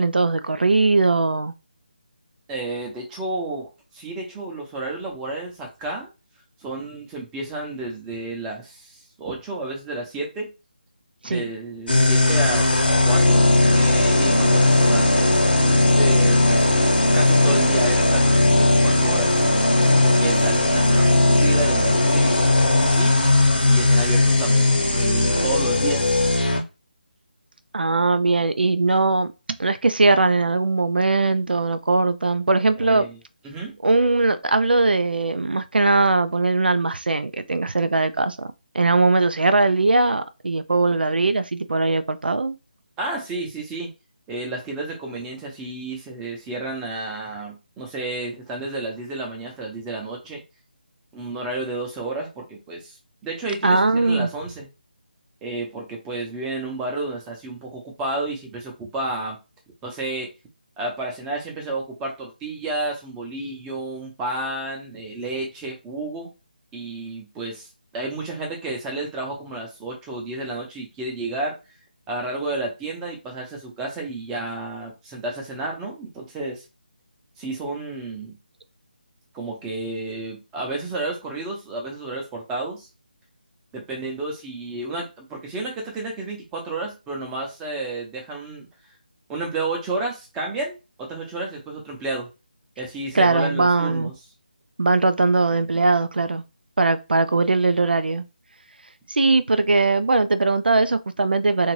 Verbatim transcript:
¿En todos de corrido? Eh, de hecho, sí, de hecho, los horarios laborales acá son, se empiezan desde las ocho a veces de las siete, Sí. de siete a tres o cuatro, eh, y son de restaurantes. Este, pues es casi todo el día, es casi las veinticuatro horas, porque están en una zona concurrida donde hay turistas y cosas así, y están abiertos la, el- todos los días. Ah, bien. Y no, no es que cierran en algún momento, no cortan. Por ejemplo, Eh, ujú. un, hablo de más que nada poner un almacén que tenga cerca de casa. En algún momento cierra el día y después vuelve a abrir, así tipo horario cortado. Ah, sí, sí, sí. Eh, las tiendas de conveniencia sí se cierran a, no sé, están desde las diez de la mañana hasta las diez de la noche, un horario de doce horas, porque pues, de hecho hay tiendas que cierran a Ah, las once, eh, porque pues viven en un barrio donde está así un poco ocupado y siempre se ocupa, no sé, ah, para cenar siempre se va a ocupar tortillas, un bolillo, un pan, eh, leche, jugo, y pues hay mucha gente que sale del trabajo como a las ocho o diez de la noche y quiere llegar, agarrar algo de la tienda y pasarse a su casa y ya sentarse a cenar, ¿no? Entonces, sí son como que a veces horarios corridos, a veces horarios cortados, dependiendo si una, porque si hay una que otra tienda que es veinticuatro horas, pero nomás eh, dejan un, un empleado ocho horas, cambian, otras ocho horas y después otro empleado. Y así se claro, rolan los van, turnos. van rotando de empleados, claro, para, para cubrirle el horario. Sí, porque, bueno, te preguntaba eso justamente para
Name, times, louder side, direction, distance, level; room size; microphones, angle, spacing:
voice 1, 0.0-1.5 11.2-11.5 27.7-29.3 29.6-33.1 33.8-42.6 53.6-54.3 93.1-94.1 94.8-96.4 96.8-98.2 99.1-101.7, right 3 dB, 80° right, 0.3 m, -20 dB
voice 2, 2.5-3.7 3.9-6.1 6.6-10.5 11.2-13.5 13.7-19.4 20.0-23.2 23.7-26.2 32.8-33.2 33.4-33.8 43.0-43.9 44.3-50.4 51.1-53.0 53.2-54.7 55.4-59.4 59.8-60.3 60.8-66.3 66.7-71.6 72.1-76.6 77.4-78.4 79.3-82.9 83.7-88.7 89.3-92.3 92.8-94.1, right 2 dB, 10° right, 0.7 m, -31 dB
sound 1, 11.9-26.6, left 2 dB, 75° left, 1.0 m, -17 dB
2.6 x 2.5 x 3.2 m
figure-of-eight pair, 155°, 5 cm